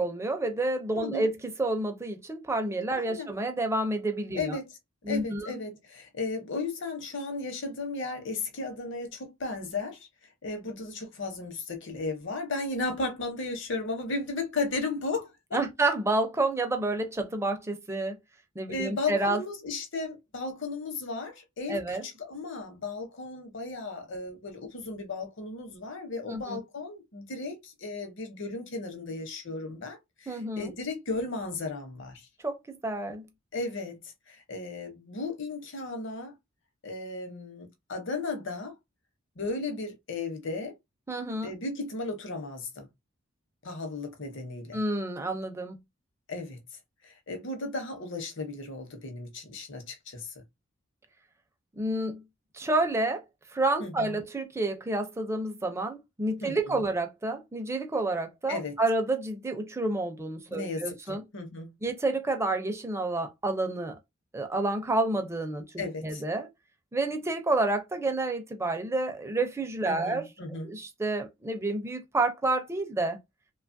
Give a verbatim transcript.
olmuyor ve de Hı don hı. etkisi olmadığı için palmiyeler Aynen. yaşamaya devam edebiliyor. Evet, Hı hı. evet, evet. Eee, o yüzden şu an yaşadığım yer eski Adana'ya çok benzer. Eee, burada da çok fazla müstakil ev var. Ben yine apartmanda yaşıyorum ama benim demek kaderim bu. Balkon ya da böyle çatı bahçesi, ne Eee, bileyim teras. balkonumuz, işte, balkonumuz var. Ev Evet. küçük ama balkon bayağı, eee, böyle upuzun bir balkonumuz var ve Hı o hı. balkon direkt, eee, bir gölün kenarında yaşıyorum ben. Hı hı. Eee, direkt göl manzaram var. Çok güzel. Evet, eee, bu imkâna, emm, Adana'da böyle bir evde, Hı hı. eee, büyük ihtimal oturamazdım pahalılık nedeniyle. Hımm, anladım. Evet, eee, burada daha ulaşılabilir oldu benim için işin açıkçası. Imm, şöyle, Hı hı. Fransa'yla Türkiye'ye kıyasladığımız zaman Hı nitelik hı. olarak da nicelik olarak da Evet. arada ciddi uçurum olduğunu Ne yazık ki. söylüyorsun. Hı hı. Yeteri kadar yeşil ala alanı ııı, alan kalmadığını Evet. Türkiye'de ve nitelik olarak da genel itibariyle Hı hı. refüjler, Hı hı. işte, ne bileyim, büyük parklar değil de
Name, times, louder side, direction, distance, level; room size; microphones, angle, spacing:
voice 1, 0.0-4.6 5.0-5.6 15.5-18.2 18.6-19.4 21.7-22.0 26.3-26.6 30.3-30.7 32.4-33.2 41.1-41.5 44.7-45.8 51.8-52.2 52.5-53.2 53.5-61.2 61.8-64.0 64.3-66.5 66.9-70.3 70.6-73.2, right 2 dB, 15° right, 0.4 m, -29 dB
voice 2, 0.9-1.3 2.9-3.3 4.3-4.8 5.1-10.1 10.4-15.6 18.7-32.3 33.5-36.3 36.8-38.7 39.4-40.7 41.4-42.9 43.6-44.8 46.3-46.6 47.0-50.4 53.8-54.2 56.4-56.9 58.5-58.8 60.5-61.8 65.8-66.2 69.8-70.7, left 3 dB, 65° left, 0.8 m, -35 dB
2.9 x 2.3 x 2.5 m
head